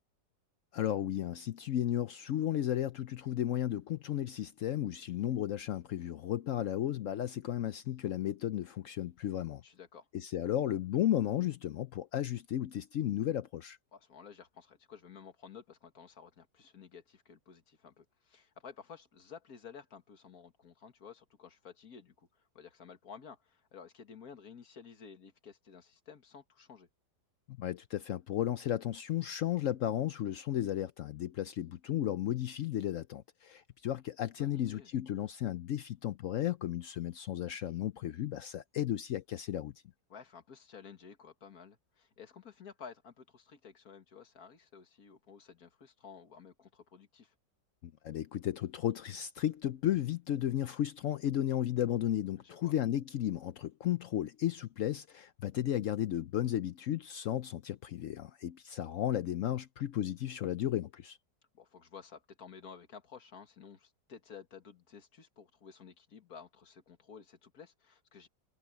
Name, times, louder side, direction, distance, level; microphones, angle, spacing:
voice 1, 0.7-9.6 10.1-13.8 27.5-39.7 47.8-61.2, left 11 dB, 75° left, 0.7 m, -34 dB
voice 2, 9.6-10.1 13.9-22.3 22.5-26.9 34.4-34.9 40.1-47.3 52.4-52.7 61.5-68.3, left 6 dB, 55° left, 2.3 m, -53 dB
omnidirectional pair, 1.9 m